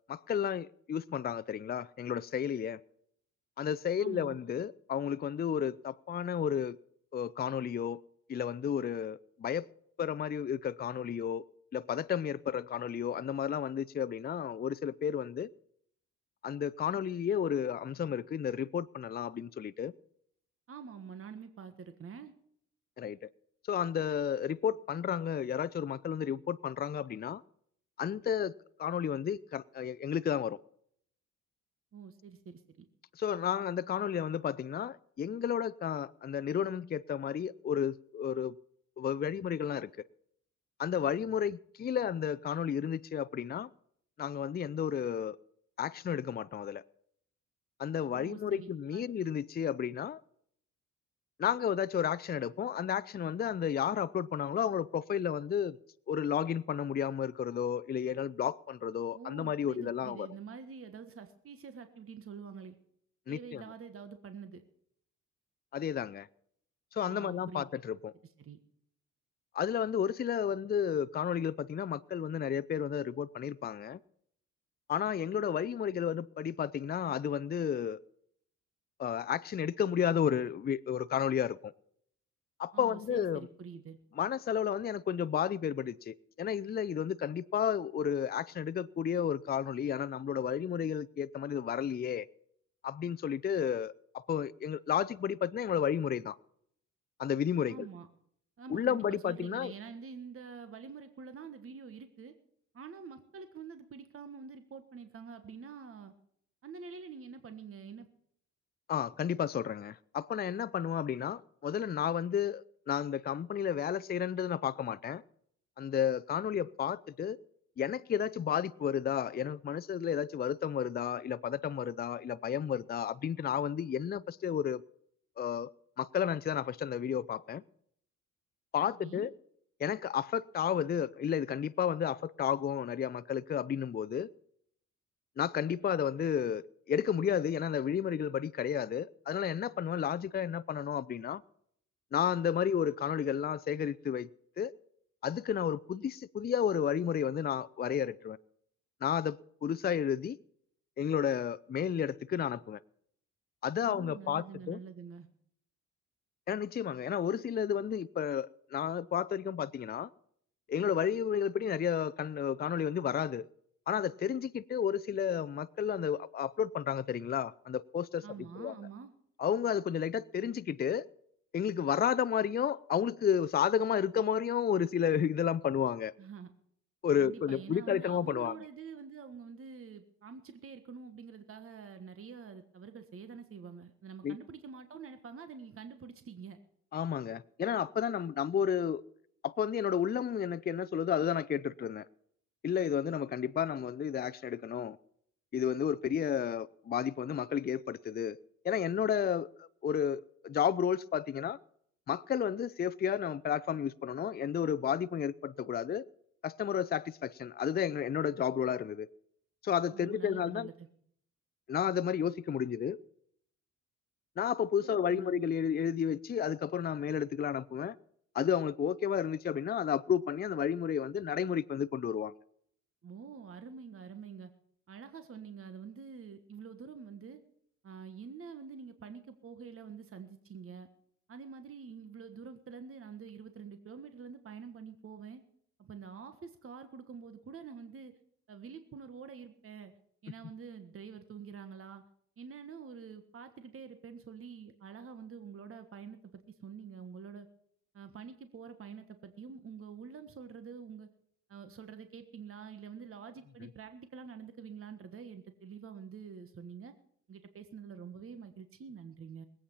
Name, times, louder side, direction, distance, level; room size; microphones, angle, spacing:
voice 1, 0.1-2.8 3.6-6.8 7.1-8.0 8.3-9.7 10.0-11.5 11.7-15.5 16.4-19.9 23.0-23.2 23.7-27.4 28.0-28.5 28.8-30.6 33.2-38.5 39.0-39.9 40.8-43.7 44.2-45.4 45.8-46.8 47.8-50.2 51.4-55.8 56.1-60.3 63.3-63.6 65.7-66.3 66.9-68.1 69.5-74.0 74.9-78.0 79.0-81.7 82.6-83.5 84.2-92.3 92.8-96.4 97.2-97.9 98.7-99.7 108.9-115.2 115.8-117.4 117.8-124.8 125.4-125.7 126.0-127.6 128.7-129.3 129.8-134.3 135.4-141.4 142.1-144.3 144.6-144.7 145.2-148.4 149.0-150.4 151.0-152.8 153.6-154.8 156.5-160.1 160.7-163.4 163.9-168.2 168.6-168.7 169.4-171.1 171.5-176.1 177.0-178.6 184.2-184.4 186.9-189.0 189.4-192.1 192.6-195.0 195.5-198.4 198.6-201.6 202.1-206.0 206.4-209.1 209.6-210.7 211.7-213.0 214.4-218.0 218.3-222.3, left 8 dB, 30° left, 0.5 m, -32 dB
voice 2, 4.0-4.4 20.7-22.3 31.9-32.9 48.1-49.1 59.1-62.8 63.3-64.6 67.1-67.7 68.4-68.6 82.7-84.0 97.7-98.1 98.6-102.3 102.7-106.1 106.6-108.1 128.9-129.3 153.8-155.3 168.2-169.1 176.2-176.5 177.1-186.6 209.9-210.9 214.8-215.3 223.0-224.5 224.9-227.4 227.8-230.9 231.3-235.4 235.8-238.2 238.5-239.9 240.2-242.0 242.4-247.5 247.9-251.1 251.5-256.9 257.3-259.5, right 6 dB, 45° right, 1.5 m, -47 dB
20.5 x 8.7 x 5.6 m
cardioid pair, 90°, 30 cm